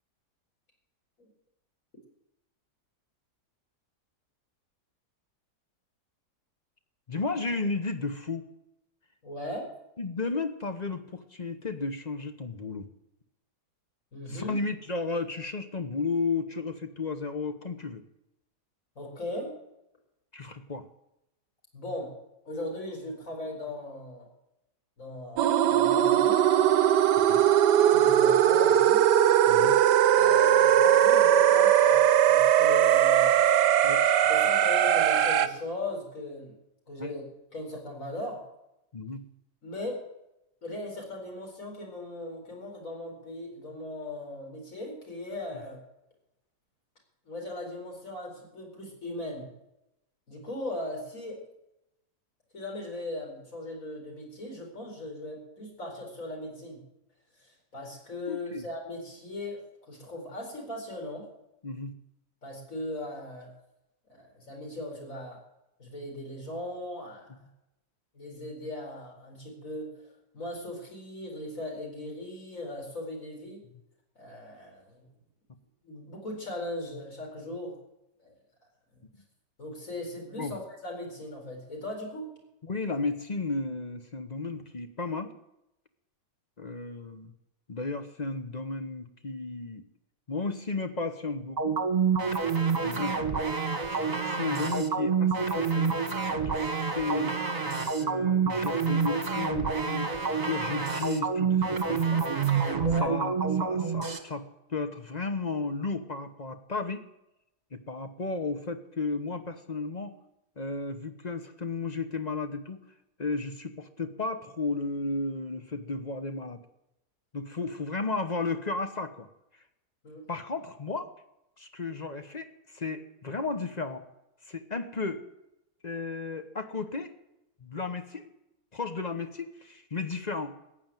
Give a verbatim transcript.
Dis-moi, j'ai une idée de fou. Ouais. Si demain, tu avais l'opportunité de changer ton boulot, sans Mhm. limite, genre, euh, tu changes ton boulot, tu refais tout à zéro, comme tu veux, Ok. tu ferais quoi? Bon, aujourd'hui, je travaille dans, dans un bureau ici. Oui, Euh, franchement, j'aime bien ça parce que oui. c'est chaque jour que j'apprends des choses, que, que Ouais. j'ai, qui ont une certaine valeur. Mhm. Mais il y a une certaine dimension qui me, qui manque dans mon pays, dans mon métier, qui est, euh, on va dire, la dimension un petit peu plus humaine. Du coup, euh, si Si jamais je vais euh, changer de, de métier, je pense que je, je vais plus partir sur la médecine. Parce Ok. que c'est un métier que je trouve assez passionnant. Mhm. Parce que euh, euh, c'est un métier où je vais, je vais aider les gens, euh, les aider à un petit peu moins souffrir, les faire les guérir, euh, sauver des vies. Euh, Beaucoup de challenges chaque jour. Donc c'est, c'est plus en Bon. fait la médecine en fait. Et toi du coup? Oui, la médecine, euh, c'est un domaine qui est pas mal. Euh, D'ailleurs, c'est un domaine qui, moi aussi, me passionne beaucoup. Euh, c'est un domaine qui est assez complet. Tu fais euh, des diagnostics, urgentistes, tous des trucs comme ça. Ça, ça, ça, ça peut être vraiment lourd par rapport à ta vie et par rapport au fait que moi, personnellement, euh, vu qu'à un certain moment j'étais malade et tout, euh, je supporte pas trop le, le fait de voir des malades. Donc, il faut, faut vraiment avoir le cœur à ça, quoi. Hmm. Par contre, moi, ce que j'aurais fait, c'est vraiment différent. C'est un peu euh, à côté de la médecine, proche de la médecine, mais différent.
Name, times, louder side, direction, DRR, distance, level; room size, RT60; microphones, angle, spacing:
voice 1, 7.1-8.5 10.0-12.9 14.3-18.0 20.3-20.8 27.3-27.4 29.5-29.8 33.8-34.0 37.0-37.1 38.9-39.2 58.3-58.6 61.6-61.9 80.3-80.6 82.6-85.3 86.6-87.3 87.7-89.8 90.3-91.8 92.8-93.2 93.9-97.4 98.0-100.1 100.5-102.2 103.0-107.0 107.7-110.2 110.6-112.8 113.2-116.6 117.3-119.3 120.3-121.1 121.6-124.0 124.4-125.2 125.8-127.1 127.6-128.3 128.7-130.5, left 3 dB, 35° left, 8 dB, 0.8 m, -33 dB
voice 2, 9.2-9.7 14.1-14.6 18.9-19.5 21.7-22.1 22.4-24.3 25.0-26.4 27.8-29.1 30.2-33.5 34.2-36.6 36.9-37.2 37.5-38.4 39.6-40.0 40.6-45.8 47.2-49.5 50.3-51.4 52.5-56.8 57.4-59.6 59.9-61.3 62.4-63.5 64.1-65.4 65.8-67.3 68.1-70.1 70.3-73.6 74.1-75.0 75.8-77.8 78.2-78.3 79.6-82.3 102.8-103.2 120.0-120.3, left 1 dB, 50° left, 0 dB, 5.0 m, -38 dB
sound 1, 25.4-35.5, right 10 dB, 90° right, 1.4 m, -20 dB
More Food Please, 91.6-104.2, right 5 dB, 25° right, 1.6 m, -27 dB
15.0 x 9.4 x 9.1 m, 0.88 s
omnidirectional pair, 1.8 m